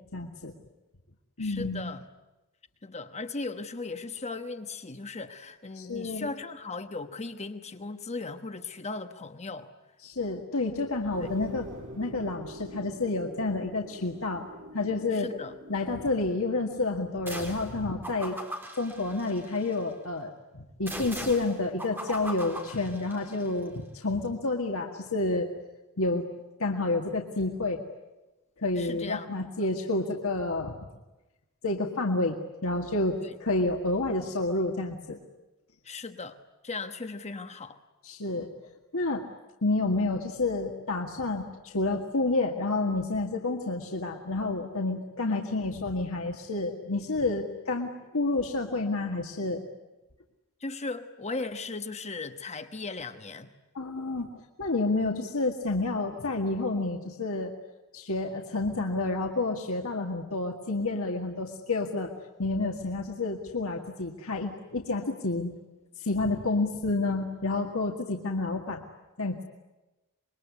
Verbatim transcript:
这样子。是嗯，的，是的，而且有的时候也是需要运气，就是嗯，你需要是正好有可以给你提供资源或者渠道的朋友。是，对，就刚好我的那个那个老师，他就是有这样的一个渠道，他就是是的，来到这里又认识了很多人，然后刚好在中国那里他又有呃一定数量的一个交友圈，然后就从中作利吧，就是有刚好有这个机会可是这以让他样的，接触这个这个范围，然后就对，可以有额外的收入这样子。是的，这样确实非常好。是，那你有没有就是打算除了副业，然后你现在是工程师吧？然后我等你刚才听你说你还是你是刚步入社会吗？还是就是我也是，就是才毕业两年。哦？那你有没有就是想要在以后你就是学成长了，然后过后学到了很多经验了，有很多 skills 了，你有没有想要就是出来自己开一一家自己喜欢的公司呢？然后过后自己当老板这样子？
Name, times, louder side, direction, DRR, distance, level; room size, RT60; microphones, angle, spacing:
voice 1, 0.1-0.5 1.4-1.9 5.8-6.3 10.0-11.7 11.9-14.5 14.7-15.3 15.7-18.4 18.8-25.5 26.0-26.3 26.6-27.8 28.6-30.8 31.6-35.2 38.0-38.5 38.9-39.2 39.6-49.6 53.7-54.3 54.6-57.5 57.9-62.1 62.4-65.5 66.0-68.8 69.2-69.4, left 2 dB, 70° left, 2 dB, 2.0 m, -29 dB
voice 2, 1.4-2.0 2.8-9.7 11.2-11.3 15.1-15.5 28.8-29.3 33.2-33.3 35.8-36.4 36.6-37.8 45.2-45.4 50.6-53.5, left 3 dB, 30° left, 8 dB, 1.1 m, -37 dB
sound 1, 11.1-16.1, equal, 65° right, 4.1 m, -44 dB
sound 2, 17.3-17.7 18.0-19.8 20.9-23.5, right 1 dB, 10° right, 3.7 m, -40 dB
26.0 x 22.5 x 9.8 m, 1.0 s
head